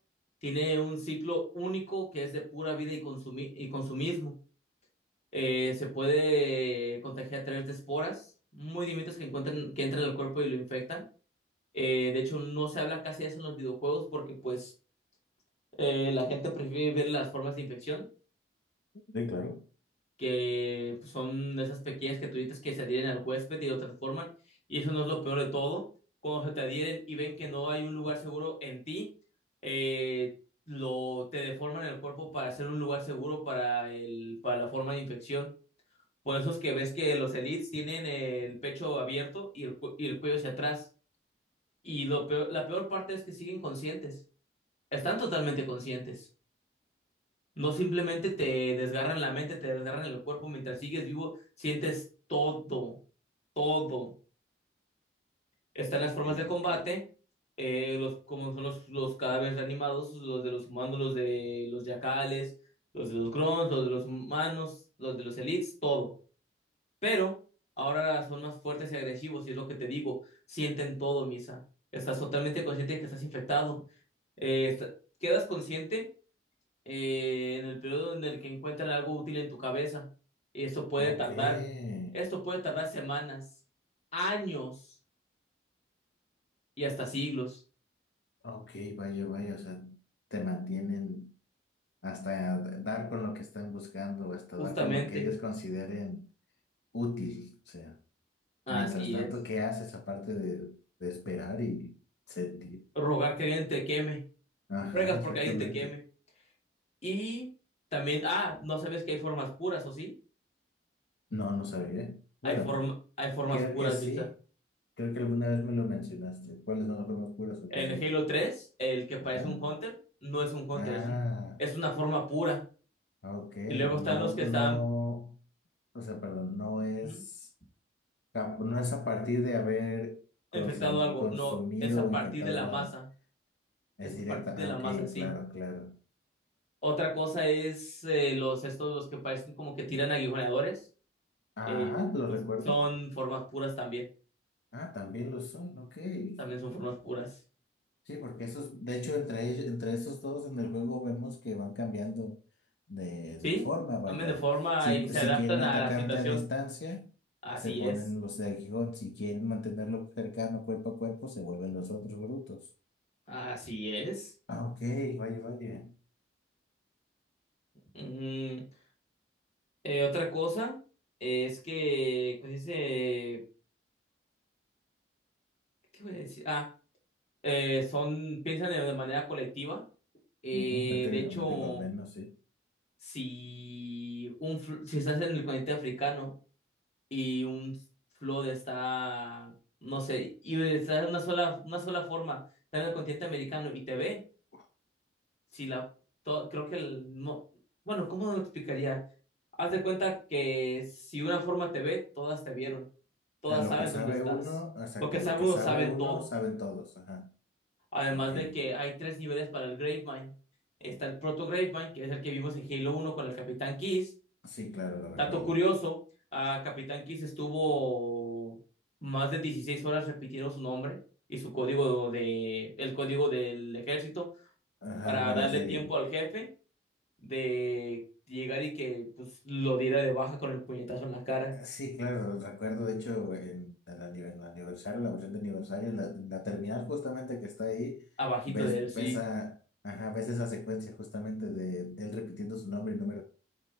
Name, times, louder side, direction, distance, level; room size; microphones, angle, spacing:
voice 1, 0.4-4.3 5.3-8.2 8.5-11.0 11.7-14.7 15.8-18.1 20.2-24.3 24.7-25.8 26.2-29.1 29.6-30.3 30.7-35.5 36.2-40.8 41.8-44.2 44.9-46.3 47.6-51.3 51.6-52.0 52.3-53.0 53.6-54.1 55.7-57.0 57.6-62.5 62.9-64.7 65.0-66.1 67.0-67.4 67.8-70.2 70.5-71.6 71.9-73.8 74.4-74.9 75.2-76.1 76.9-80.1 80.5-81.6 82.1-83.4 84.1-84.7 86.8-87.6 94.6-95.3 98.7-99.3 102.9-104.2 104.9-106.0 107.0-107.5 107.9-110.1 112.4-112.9 113.2-114.1 117.7-119.9 120.2-121.2 121.6-122.6 123.7-124.8 127.0-127.2 130.5-131.6 131.8-133.0 134.0-135.3 136.8-140.8 141.7-142.1 142.6-144.1 146.4-147.3 153.4-153.7 154.1-156.4 157.4-157.9 163.3-164.3 167.9-168.6 169.8-170.8 171.2-173.4 176.0-176.7 177.4-179.8 180.4-181.8 183.0-186.3 187.1-187.8 188.2-189.5 189.8-192.4 192.7-194.2 195.5-195.9 196.3-197.4 197.9-199.0 199.6-202.8 203.4-204.4 205.0-206.2 207.9-210.3 210.8-214.1 215.2-216.0 216.3-218.6 219.0-221.0 221.3-224.3 225.0-226.5 227.2-228.0 228.3-231.5 238.2-239.2, right 1 dB, 40° left, 2.7 m, -32 dB
voice 2, 19.1-19.7 56.2-56.9 81.0-82.2 88.4-90.0 90.3-91.3 92.0-96.3 96.9-98.0 98.7-102.0 102.3-102.9 104.7-105.9 111.3-112.9 113.5-114.3 115.0-118.1 119.2-119.8 120.7-121.6 123.2-125.4 125.9-127.5 128.3-130.2 130.5-133.0 134.0-136.0 141.6-142.7 144.7-146.5 148.1-152.4 152.9-154.5 154.8-157.1 157.5-162.7 164.5-165.9 180.5-182.4 203.5-207.3 208.1-208.7 214.4-215.6 224.8-225.9 231.5-238.0 238.5-239.6 239.8-243.2, left 3 dB, 75° left, 0.8 m, -35 dB
9.3 x 3.8 x 4.2 m
head